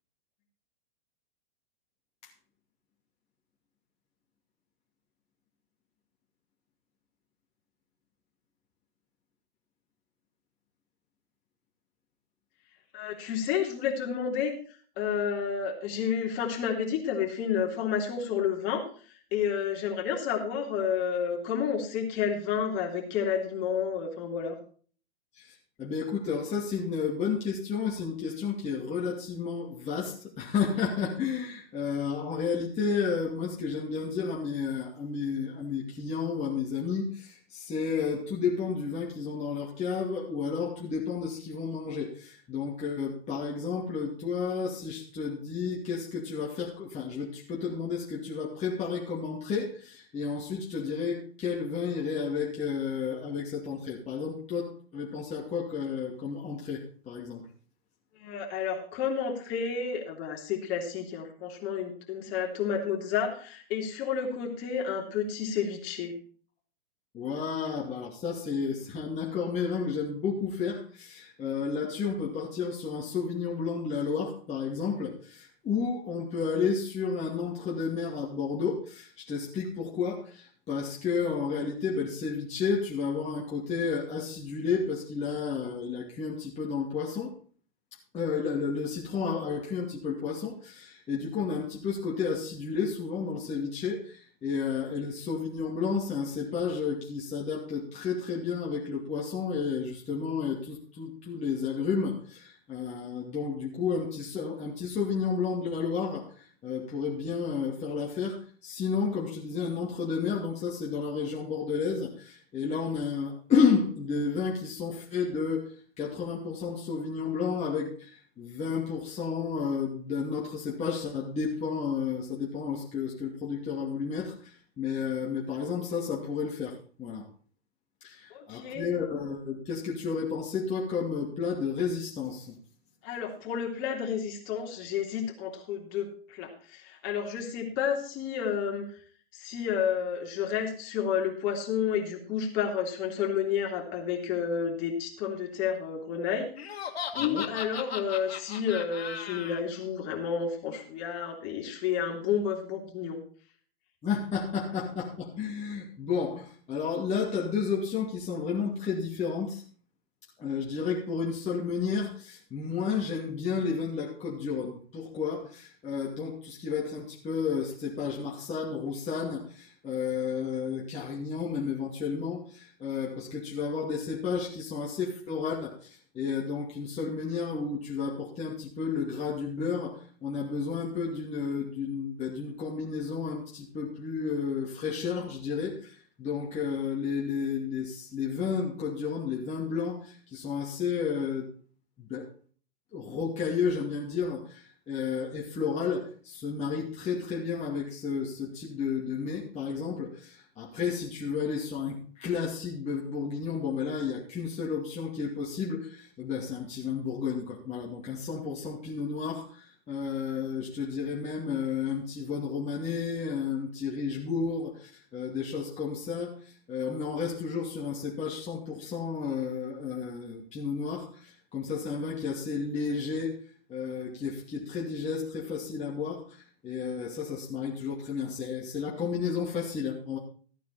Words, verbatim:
Euh, tu sais, je voulais te demander, euh, j'ai, enfin, tu m'avais dit que tu avais fait une formation sur le vin et euh, j'aimerais bien savoir euh, comment on sait quel vin va avec quel aliment, euh, enfin voilà. Eh bien, écoute, alors ça c'est une bonne question et c'est une question qui est relativement vaste. Euh, en réalité, euh, moi ce que j'aime bien dire à mes, euh, à mes, à mes clients ou à mes amis, c'est euh, tout dépend du vin qu'ils ont dans leur cave ou alors tout dépend de ce qu'ils vont manger. Donc euh, par exemple, toi, si je te dis qu'est-ce que tu vas faire, co- enfin je, vais- je peux te demander ce que tu vas préparer comme entrée et ensuite je te dirai quel vin irait avec, euh, avec cette entrée. Par exemple, toi, tu avais pensé à quoi que- comme entrée, par exemple? Euh, alors, comme entrée, euh, bah, c'est classique, hein, franchement, une, une salade tomate mozza et sur le côté, un petit ceviche. Ouais, bah alors ça c'est c'est un accord mévin que j'aime beaucoup faire. Euh, là-dessus, on peut partir sur un Sauvignon blanc de la Loire, par exemple, ou on peut aller sur un entre-deux-mer à Bordeaux. Je t'explique pourquoi. Parce que en réalité, ben, le ceviche, tu vas avoir un côté acidulé parce qu'il a, euh, il a cuit un petit peu dans le poisson. Euh, le, le- le citron a, a cuit un petit peu le poisson. Et du coup, on a un petit peu ce côté acidulé souvent dans le ceviche. Et, euh, et le Sauvignon blanc, c'est un cépage qui s'adapte très très bien avec le poisson et justement et tous tous- tous les agrumes. Euh, donc du coup, un petit, sau- un petit Sauvignon blanc de la Loire euh, pourrait bien euh, faire l'affaire. Sinon, comme je te disais, un entre-deux-mer, donc ça c'est dans la région bordelaise. Et là, on a un- des vins qui sont faits de quatre-vingts pour cent de Sauvignon blanc avec vingt pour cent euh, d'un autre cépage, ça dépend, euh, ça dépend ce que, ce que le producteur a voulu mettre. Mais, euh, mais par exemple, ça, ça pourrait le faire. Voilà. Ok. Après, euh, qu'est-ce que tu aurais pensé, toi, comme plat de résistance? Alors, pour le plat de résistance, j'hésite entre deux plats. Alors, je sais pas si, euh, si euh, je reste sur euh, le poisson et du coup, je pars euh, sur une solmonière a- avec euh, des petites pommes de terre euh, grenaille. Ou Ouais. alors, euh, si euh, je me la joue vraiment franchouillarde et je fais un bon bœuf bourguignon. Bon, alors là, tu as deux options qui sont vraiment très différentes. Euh, je dirais que pour une seule meunière, moi j'aime bien les vins de la Côte du Rhône. Pourquoi? Euh, donc tout ce qui va être un petit peu euh, cépage Marsanne, Roussanne, euh, Carignan même éventuellement, euh, parce que tu vas avoir des cépages qui sont assez florales. Et euh, donc une seule meunière où tu vas apporter un petit peu le gras du beurre, on a besoin un peu d'une d'une bah, d'une combinaison un petit peu plus euh, fraîcheur, je dirais. Donc euh, les, les, les, les vins Côte-du-Rhône, les vins blancs qui sont assez euh, ben, rocailleux, j'aime bien le dire, euh, et floral, se marient très très bien avec ce, ce type de, de mets, par exemple. Après, si tu veux aller sur un classique bœuf bourguignon, bon ben là, il n'y a qu'une seule option qui est possible, euh, ben, c'est un petit vin de Bourgogne, quoi. Voilà, donc un cent pour cent pinot noir, euh, je te dirais même euh, un petit Vosne romanée, un petit Richebourg, euh, des choses comme ça. Euh, mais on reste toujours sur un cépage cent pour cent euh, euh, pinot noir. Comme ça, c'est un vin qui est assez léger, euh, qui est, qui est très digeste, très facile à boire. Et euh, ça, ça se marie toujours très bien. C'est c'est la combinaison facile, hein.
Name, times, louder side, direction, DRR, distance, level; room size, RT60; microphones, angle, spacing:
voice 1, 12.9-14.5 15.0-18.9 19.3-24.5 58.2-66.1 128.3-128.9 133.0-138.9 139.3-146.5 147.1-153.2, left 7 dB, 40° left, 1 dB, 3.3 m, -30 dB
voice 2, 25.3-57.5 67.1-87.3 88.1-127.3 128.0-132.6 147.2-147.5 154.0-159.6 160.4-191.5 192.0-192.3 192.9-223.3 223.7-230.2, left 6 dB, 20° left, -4 dB, 2.6 m, -32 dB
Laughter, 146.6-149.6, left 8 dB, 75° left, 2.0 m, -36 dB
15.0 x 9.2 x 4.3 m, 0.42 s
hypercardioid pair, 125°, 31 cm